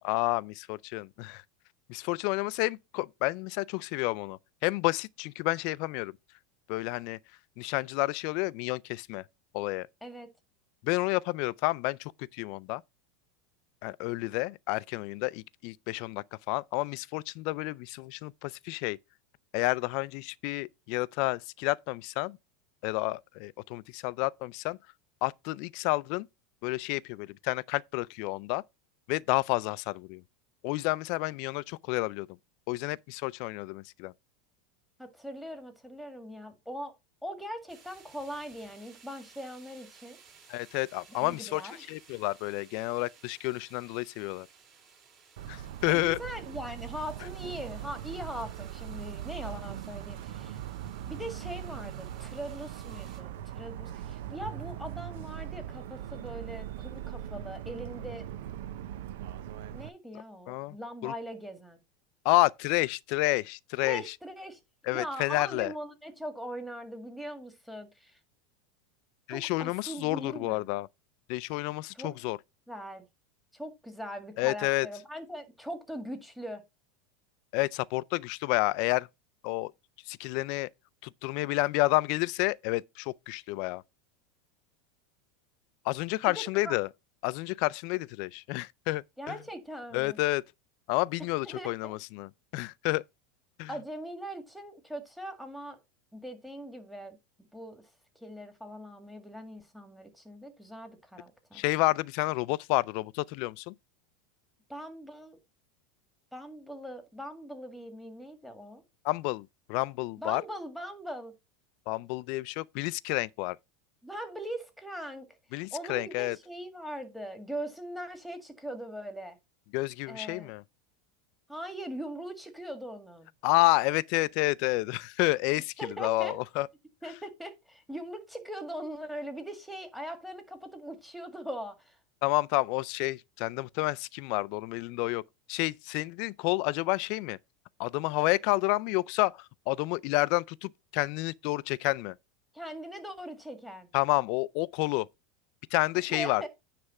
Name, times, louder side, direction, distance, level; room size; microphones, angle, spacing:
voice 1, 0.0-1.4 1.9-6.1 6.7-7.2 7.6-9.2 9.5-9.9 10.8-12.8 13.8-19.0 19.5-22.4 22.8-24.8 25.2-26.3 26.6-28.6 29.1-30.2 30.6-32.3 32.7-34.1 40.5-44.5 45.5-46.2 60.5-60.8 61.0-61.1 62.2-64.1 64.8-65.7 69.3-70.9 71.3-72.4 74.4-74.9 77.5-79.1 79.4-79.7 80.1-80.7 81.0-83.8 85.8-86.9 87.2-89.4 89.9-90.4 90.9-93.0 93.6-93.7 101.5-103.7 109.0-110.4 111.9-113.6 115.5-116.4 119.7-120.6 123.4-126.7 132.2-135.2 135.5-137.4 137.8-142.1 143.9-145.1 145.7-146.4, left 21 dB, 60° left, 0.4 m, -30 dB
voice 2, 35.0-36.9 37.2-40.2 41.1-41.9 45.9-50.6 51.1-58.4 58.9-59.1 59.7-61.8 63.8-64.6 64.9-68.1 69.3-70.7 71.9-72.1 72.7-73.1 73.5-76.6 86.3-86.8 89.2-90.2 91.4-92.0 93.7-95.8 96.1-97.2 97.5-97.8 98.2-101.6 104.7-105.4 106.3-108.8 110.2-111.3 114.0-115.3 115.7-119.4 120.1-120.5 121.5-123.3 125.8-126.4 127.0-132.0 142.5-143.9 146.1-146.5, equal, ahead, 1.9 m, -41 dB
sound 1, 37.7-53.2, right 6 dB, 35° right, 6.1 m, -58 dB
Motor vehicle (road) / Siren, 45.4-59.9, right 11 dB, 75° right, 0.6 m, -40 dB
9.7 x 3.4 x 6.0 m
supercardioid pair, 120°, 0 cm